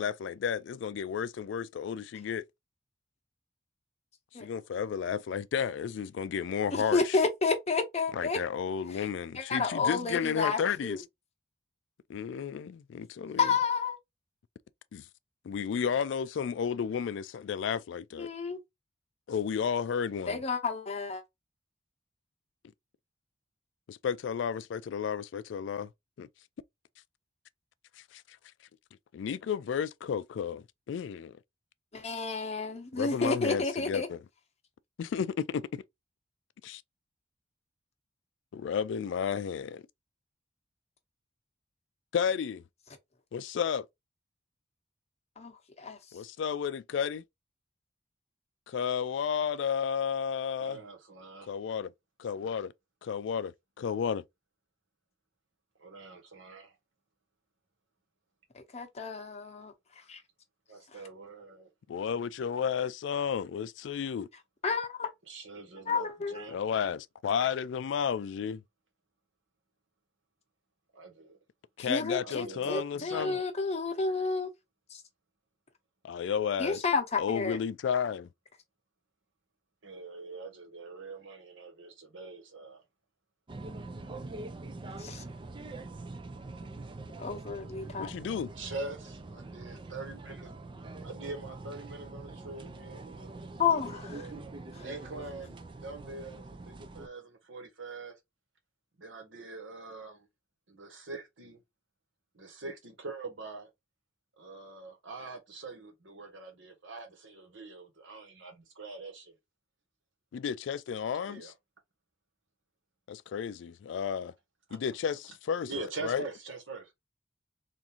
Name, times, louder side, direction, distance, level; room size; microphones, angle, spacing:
voice 1, 0.0-2.4 4.4-7.2 8.1-11.0 12.1-13.5 14.9-15.0 15.4-18.3 19.3-20.4 23.9-25.9 26.2-26.3 28.1-28.2 29.1-31.4 32.9-34.2 35.0-35.8 36.6-36.8 38.5-39.8 42.1-42.6 43.3-43.9 46.1-47.2 48.7-50.8 51.4-51.9 52.2-52.7 53.0-54.2 61.9-64.3 66.5-68.6 71.8-73.3 76.0-76.8 77.2-78.3 88.0-88.5 110.3-111.5 113.1-114.3 114.7-115.7 116.0-116.2, left 7 dB, 70° left, 0.3 m, -32 dB
voice 2, 6.7-8.4 9.3-11.0 13.4-14.0 18.2-18.6 20.3-21.2 31.9-34.1 45.4-46.0 58.5-59.7 60.1-60.2 64.6-65.1 65.9-66.5 71.8-74.5 74.9-75.0 76.6-77.6 85.0-85.2 87.2-88.1 93.6-94.2 94.7-94.8, left 4 dB, 35° left, 0.8 m, -31 dB
voice 3, 50.6-51.5 55.8-56.7 60.7-61.7 65.3-66.6 70.9-71.4 72.2-73.5 79.8-82.8 88.6-90.5 91.0-94.6 94.8-98.2 99.0-100.3 100.7-101.6 102.3-103.7 104.4-109.3 111.1-111.5 114.7-114.8 115.7-116.9, right 3 dB, 90° right, 1.3 m, -44 dB
inside train between two Stations, 83.5-97.1, right 2 dB, 25° right, 0.4 m, -44 dB
3.6 x 2.5 x 2.8 m
head